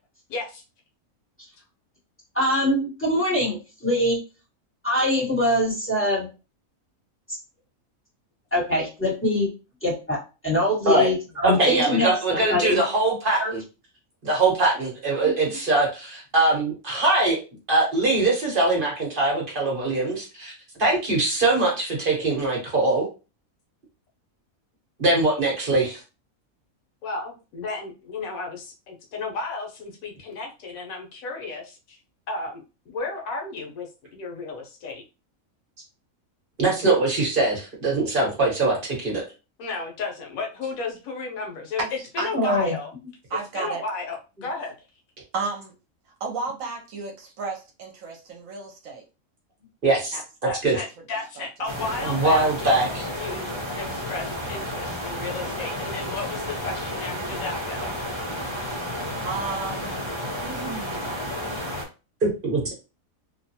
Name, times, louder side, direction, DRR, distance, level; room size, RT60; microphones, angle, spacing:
voice 1, 0.3-0.6 27.0-32.0 32.3-35.0 39.6-41.8 42.1-42.9 43.3-44.7 50.5-52.5 53.2-53.5 53.8-57.9, left 3 dB, 90° left, 1 dB, 1.3 m, -33 dB
voice 2, 2.3-4.2 4.8-6.3 8.5-9.5 9.8-12.8 13.4-13.5 15.2-15.3 42.3-42.8, left 1 dB, 10° left, -6 dB, 1.0 m, -23 dB
voice 3, 11.4-13.6 14.2-17.4 17.7-20.5 20.8-23.1 25.0-26.0 36.6-39.2 49.8-50.2 50.6-50.7 52.0-53.1 62.2-62.7, right 2 dB, 40° right, -2 dB, 1.1 m, -22 dB
voice 4, 42.2-42.7 43.3-43.8 45.3-45.7 46.2-49.0 50.1-50.2 50.7-50.8 51.4-51.5 59.2-60.1 60.4-61.1, right 4 dB, 75° right, 2 dB, 1.0 m, -32 dB
sound 1, 51.7-61.8, left 1 dB, 25° right, 0.7 m, -32 dB
2.9 x 2.2 x 2.7 m, 0.31 s
omnidirectional pair, 1.4 m